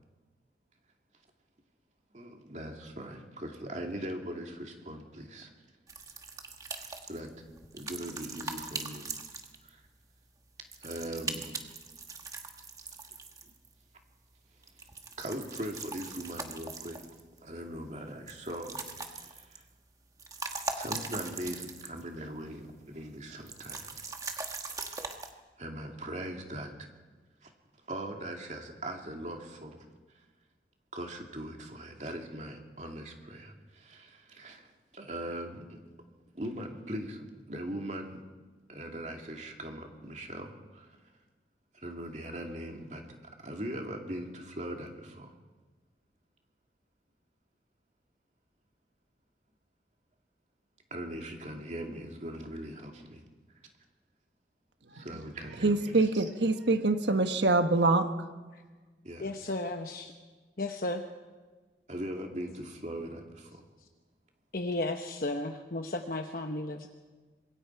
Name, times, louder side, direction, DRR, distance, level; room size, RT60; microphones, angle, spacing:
voice 1, 2.1-5.5 7.1-7.3 7.7-9.1 9.6-9.8 10.8-11.5 13.4-13.5 15.2-17.0 17.4-18.8 19.1-19.6 20.7-24.0 25.6-26.9 27.4-27.5 27.9-29.8 30.9-35.9 36.3-38.2 38.7-41.0 41.8-43.2 43.4-45.3 50.9-53.2 54.9-56.2 59.0-59.3 61.9-63.6, right 1 dB, 40° right, 2 dB, 2.5 m, -40 dB
sound 1, 5.9-9.9 10.7-13.7 14.6-17.4 18.3-19.7 20.1-22.1 22.4-22.5 23.5-25.3, right 3 dB, 20° right, 1.3 m, -41 dB
voice 2, 55.6-58.2, right 2 dB, 85° right, 8 dB, 1.3 m, -25 dB
voice 3, 59.2-60.1 60.6-61.0 64.5-66.9, left 2 dB, 55° left, 4 dB, 1.0 m, -34 dB
26.0 x 22.0 x 4.7 m, 1.3 s
head